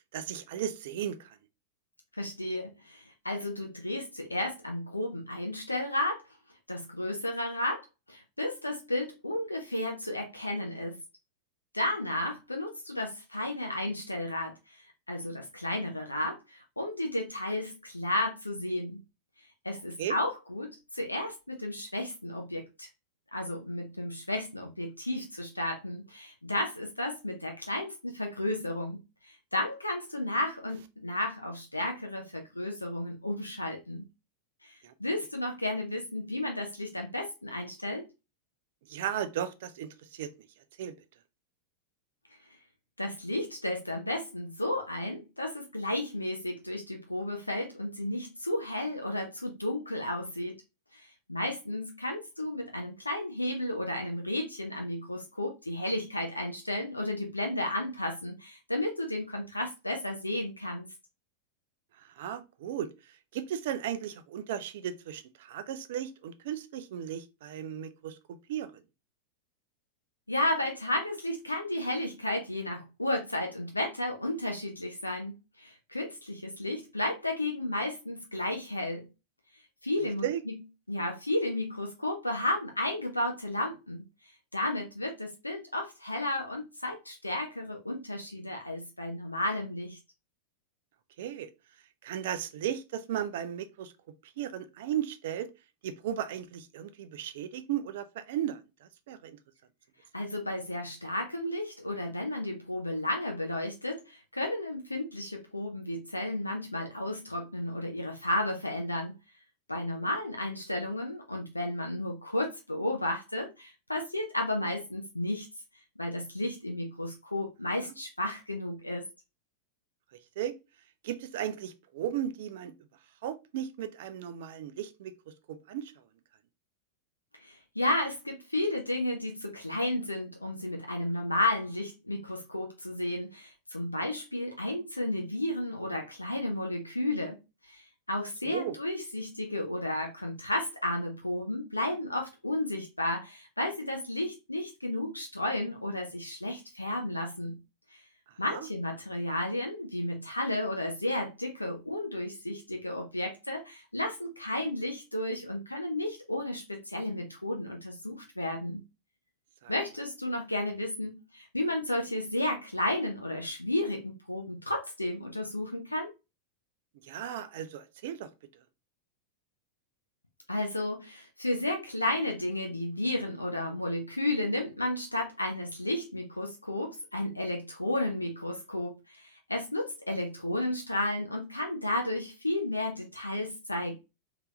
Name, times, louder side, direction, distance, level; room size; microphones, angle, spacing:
voice 1, 0.1-1.4 20.0-20.2 34.8-34.9 38.9-40.3 40.8-40.9 62.0-62.9 63.3-68.2 68.5-68.7 80.2-80.4 91.2-91.5 92.0-93.9 94.2-95.5 95.8-99.4 120.4-120.6 121.0-122.7 123.2-125.1 125.5-125.9 138.4-138.8 148.5-148.7 159.6-159.7 167.0-168.3, right 10 dB, 55° right, 0.4 m, -35 dB
voice 2, 2.1-6.2 6.7-11.0 11.7-19.0 19.6-22.9 23.3-29.0 29.2-34.0 34.6-38.1 43.0-50.5 50.9-60.9 70.3-75.3 75.6-79.1 79.8-80.5 80.9-84.0 84.5-90.0 100.1-109.1 109.7-115.5 116.0-119.1 127.4-137.4 137.6-147.6 147.9-148.0 148.4-158.8 159.7-166.1 170.5-184.0, left 1 dB, 85° left, 0.5 m, -33 dB
3.3 x 2.9 x 2.3 m
figure-of-eight pair, 90°, 0 cm